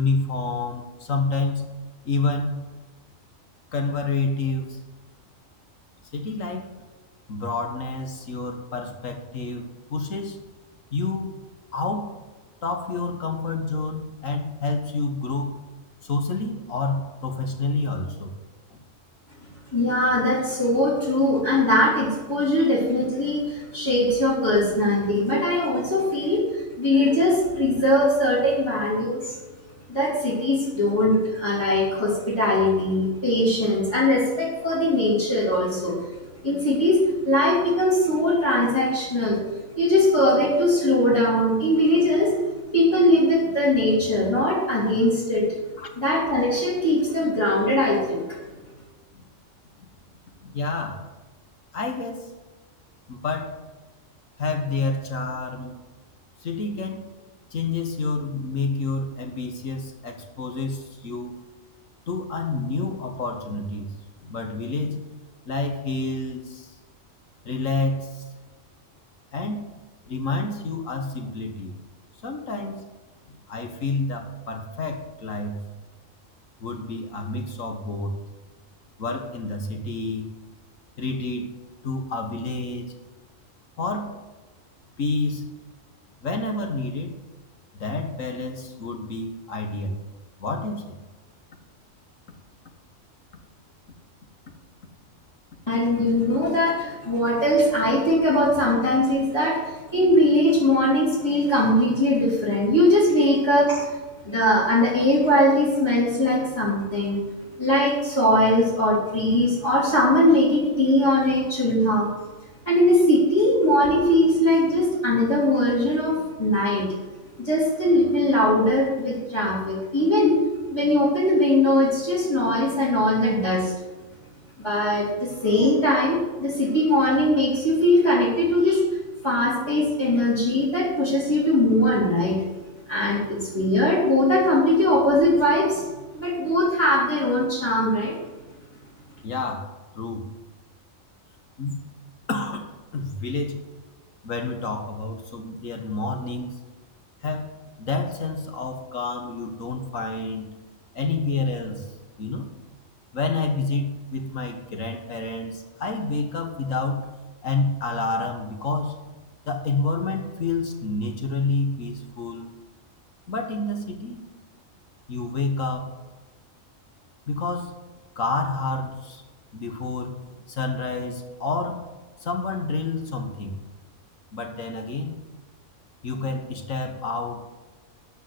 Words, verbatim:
uniform, sometimes even conservatives. City life broadens your perspective, pushes you out of your comfort zone, and helps you grow socially or professionally also. Yeah, that's so true, and that exposure definitely shapes your personality. But I also feel villages preserve certain values that cities don't, uh, like hospitality, patience, and respect for the nature also. In cities, life becomes so transactional. You just forget to slow down. In villages, people live with the nature, not against it. That connection keeps them grounded, I think. Yeah, I guess, but have their charm. City can changes your make your ambitious, exposes you to a new opportunities. But village life heals, relax, and reminds you of simplicity. Sometimes I feel the perfect life would be a mix of both work in the city, retreat to a village, or peace whenever needed. That balance would be ideal. What do you say? And you know that what else I think about sometimes is that in village mornings feel completely different. You just wake up the and the air quality smells like something like soils or trees or someone making tea on a chulha. And in the city, morning feels like just another version of night, just a little louder with traffic. Even when you open the window, it's just noise and all the dust. But at the same time, the city morning makes you feel connected to this fast paced energy that pushes you to move on, right? And it's weird, both are completely opposite vibes, but both have their own charm, right? Yeah, true. Village, when we talk about, so their mornings have that sense of calm you don't find anywhere else, you know. When I visit with my grandparents, I wake up without an alarm because the environment feels naturally peaceful. But in the city, you wake up because car horns before sunrise or someone drills something. But then again, you can step out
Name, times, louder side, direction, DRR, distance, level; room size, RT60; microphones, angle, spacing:
voice 1, 0.0-1.7 2.1-2.6 3.7-4.8 6.1-6.8 7.3-10.4 10.9-11.4 11.7-12.1 12.6-15.5 16.0-18.3 18.7-18.8 45.8-45.9 48.5-48.6 49.1-49.3 50.4-51.1 51.7-52.3 53.1-53.6 54.4-55.7 56.4-57.1 57.5-61.3 62.1-63.9 64.2-65.1 65.5-66.8 67.5-68.3 69.3-69.7 70.1-71.7 72.2-72.9 73.3-75.6 76.6-78.2 79.0-80.3 81.0-81.5 81.8-82.9 83.8-84.1 85.0-85.5 86.2-87.1 87.7-90.0 90.4-91.0 139.2-140.3 141.6-141.8 142.3-143.7 144.2-146.5 147.2-147.5 147.8-150.5 150.9-152.5 153.1-157.1 157.4-158.9 159.5-162.5 163.3-164.2 165.1-165.9 167.3-167.7 168.2-169.2 169.5-171.9 172.2-173.6 174.3-175.2 176.0-177.7, left 3 dB, 75° left, 4 dB, 1.9 m, -28 dB
voice 2, 19.7-29.4 29.9-36.0 36.4-39.4 39.8-42.4 42.7-45.5 46.0-48.2 95.7-103.9 104.2-107.2 107.6-112.1 112.7-116.9 117.4-120.4 120.7-123.7 124.6-128.8 129.2-132.4 132.9-135.9 136.1-138.1, left 1 dB, 20° left, -10 dB, 3.5 m, -21 dB
13.0 x 5.7 x 7.9 m, 1.2 s
omnidirectional pair, 1.4 m